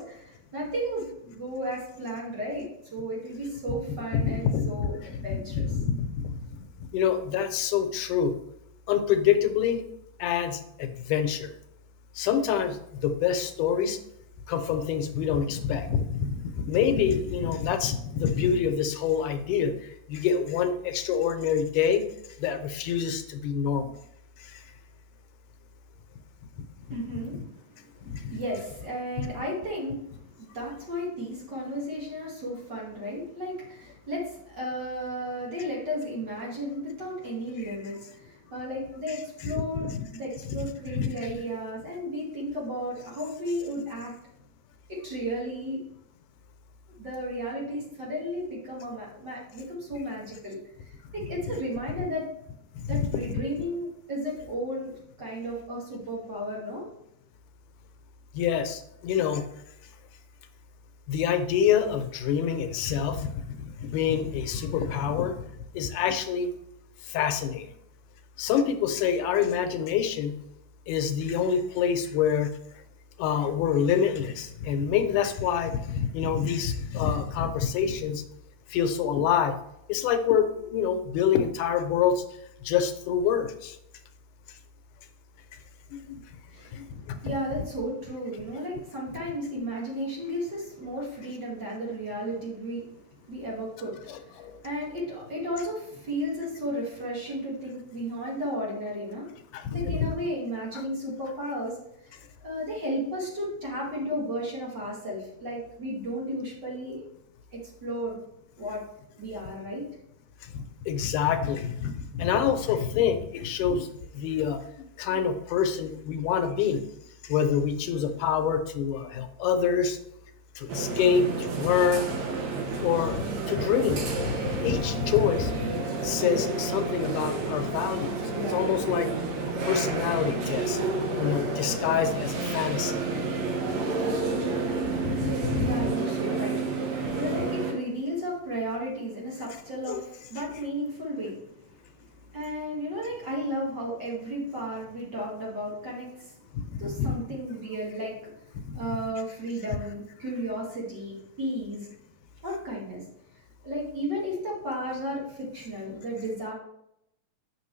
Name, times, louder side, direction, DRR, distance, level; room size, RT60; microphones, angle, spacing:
voice 1, 0.0-5.7 26.9-27.4 28.0-30.0 30.4-44.1 44.9-45.8 47.0-52.3 52.9-56.8 86.5-99.3 99.7-101.8 102.0-102.2 102.4-107.0 107.5-108.2 108.6-108.8 109.2-109.9 135.5-146.4 146.8-148.5 148.7-151.9 152.4-153.0 153.6-156.5, equal, 40° right, -4 dB, 2.2 m, -34 dB
voice 2, 4.1-6.4 6.8-8.3 8.9-9.8 10.2-11.5 12.2-12.8 13.0-14.0 14.5-19.7 20.1-22.0 22.4-23.9 24.4-24.6 28.1-28.3 29.2-29.3 37.6-37.8 39.4-40.0 40.5-40.6 40.9-41.1 51.4-51.5 52.8-53.4 58.3-59.5 61.1-65.4 65.7-66.5 67.1-67.7 68.4-70.3 70.9-72.5 73.2-78.2 78.7-79.6 79.9-82.2 82.6-83.8 85.9-86.2 86.7-87.2 94.1-94.6 99.5-100.1 100.7-100.8 110.4-113.9 114.1-116.8 117.2-120.0 120.6-122.1 122.8-129.1 129.6-130.8 131.2-132.9 135.0-135.9 139.9-140.0 146.5-147.1 148.6-148.8, left 8 dB, 90° left, 7 dB, 2.3 m, -26 dB
sound 1, 120.7-137.7, right 3 dB, 65° right, 2.2 m, -30 dB
7.9 x 6.0 x 3.2 m, 0.78 s
omnidirectional pair, 3.5 m